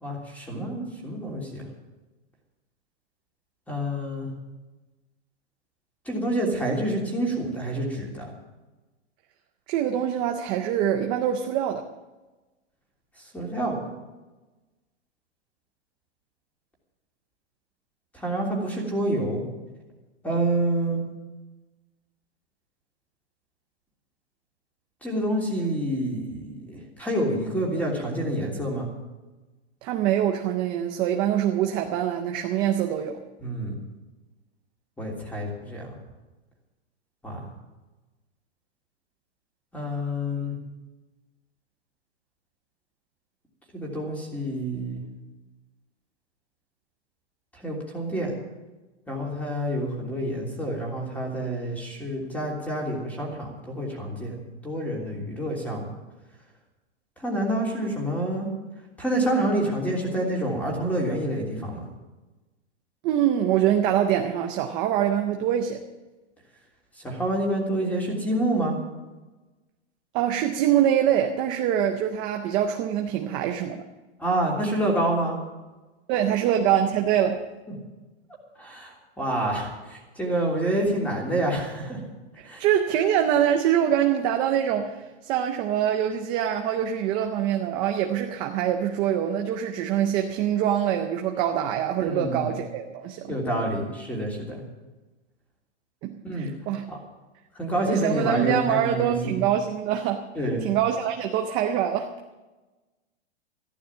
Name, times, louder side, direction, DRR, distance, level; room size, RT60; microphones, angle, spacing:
voice 1, 0.0-1.6 3.7-4.3 6.0-8.3 13.3-13.8 18.1-19.5 20.2-21.0 25.0-28.9 33.4-33.7 35.0-35.9 37.2-37.5 39.7-40.6 43.7-45.0 47.6-48.3 49.1-55.9 57.2-58.5 59.0-61.9 67.0-68.7 74.2-75.4 78.6-82.0 82.4-82.6 92.0-92.5 93.3-94.6 96.2-96.5 96.9-97.0 97.5-99.4 100.3-100.6, right 1 dB, 5° left, -1 dB, 3.1 m, -28 dB
voice 2, 9.7-11.8 29.8-33.2 63.0-65.8 70.1-73.8 76.1-77.4 82.4-93.3 96.0-96.8 97.8-100.2 100.6-102.1, right 10 dB, 15° right, 4 dB, 0.4 m, -24 dB
14.0 x 12.5 x 7.2 m, 1.1 s
hypercardioid pair, 155°, 35 cm